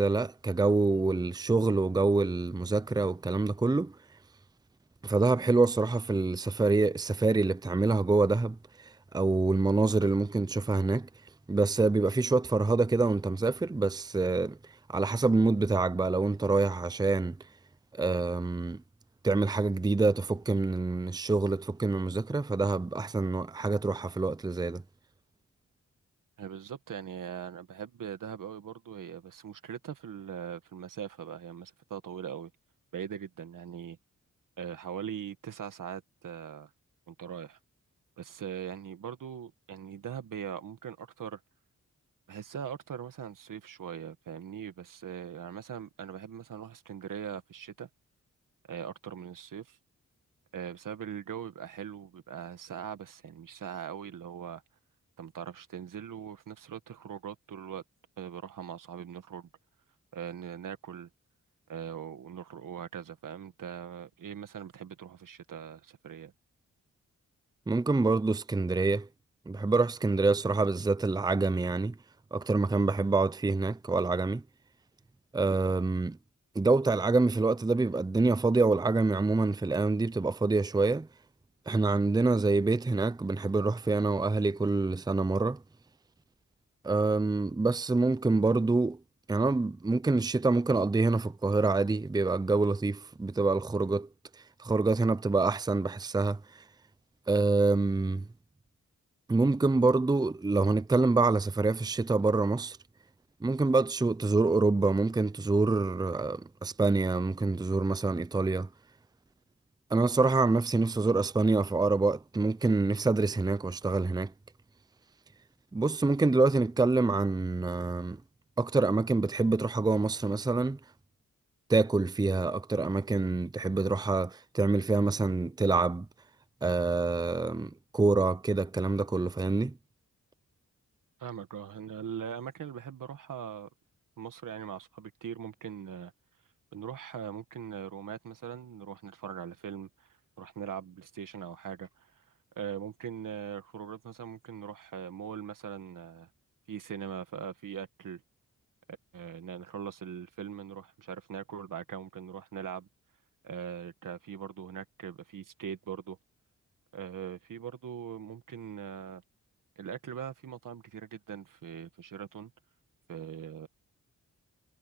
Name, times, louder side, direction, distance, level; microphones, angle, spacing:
voice 1, 0.0-3.9 5.0-8.6 9.1-11.1 11.5-14.6 14.9-17.4 17.9-18.8 19.2-24.8 67.7-69.1 69.5-71.9 72.3-74.4 75.3-76.2 76.6-81.1 81.7-85.6 86.8-89.0 89.3-94.1 94.6-96.4 97.3-98.3 99.3-102.8 103.4-108.7 109.9-114.3 115.7-118.2 118.6-120.8 121.7-126.1 126.6-129.7, right 3 dB, 15° right, 0.6 m, -26 dB
voice 2, 26.4-32.5 32.9-34.0 34.6-36.7 37.1-37.6 38.2-41.4 42.3-47.9 48.7-49.8 50.5-54.6 55.2-57.8 58.2-59.5 60.1-61.1 61.7-66.3 131.2-133.7 134.2-136.1 136.7-140.1 140.4-142.2 142.5-146.3 146.7-148.2 149.1-152.9 153.4-156.2 156.9-159.2 159.8-162.5 163.1-163.7, right 8 dB, 85° right, 1.8 m, -41 dB
cardioid pair, 85°, 31 cm